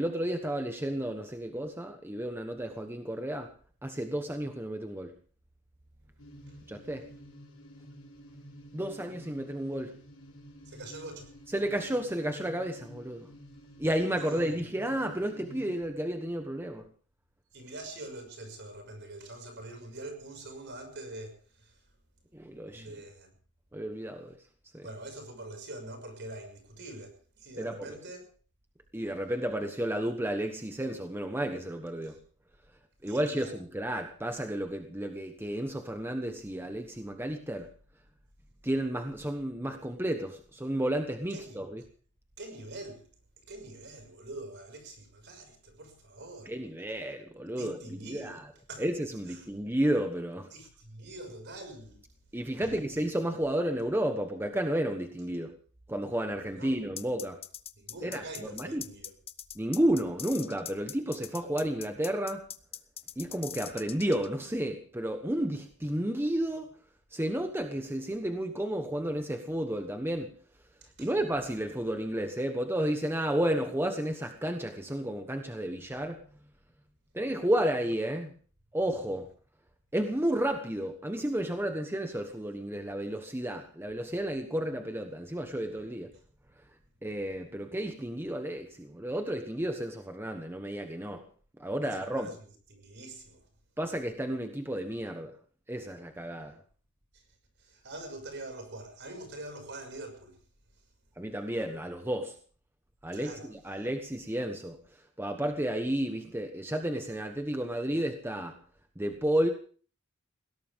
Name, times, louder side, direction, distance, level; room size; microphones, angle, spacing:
voice 1, 0.0-3.5 3.8-5.1 6.7-7.1 8.7-10.0 11.5-13.3 13.8-16.9 22.3-22.9 23.7-24.4 24.7-24.9 27.6-28.0 28.9-32.2 33.0-37.7 38.6-41.8 46.5-48.5 48.8-50.5 52.3-55.6 55.9-57.4 58.0-58.2 58.5-58.8 59.5-62.4 63.2-66.7 67.1-70.4 71.0-76.2 77.1-78.3 78.7-79.3 79.9-86.1 87.0-91.2 91.6-92.4 93.8-95.3 95.7-96.6 101.2-102.4 103.0-104.8 105.2-108.6 109.0-109.5, right 1 dB, 10° right, 1.2 m, -32 dB
sound 1, 6.2-15.8, equal, 75° left, 7.4 m, -51 dB
voice 2, 10.6-11.4 14.1-14.6 17.5-21.9 22.7-23.3 24.8-28.2 32.0-32.2 33.1-33.5 41.3-41.6 42.4-43.1 43.4-46.6 47.5-48.4 48.7-48.9 49.3-49.5 50.5-52.0 52.6-52.8 56.6-56.8 57.8-59.1 70.8-71.1 91.8-92.4 92.7-93.5 97.1-97.3 97.6-100.4 103.1-103.5, right 2 dB, 55° right, 6.0 m, -44 dB
sound 2, 57.0-64.3, left 9 dB, 25° left, 0.8 m, -42 dB
20.5 x 17.5 x 3.6 m
head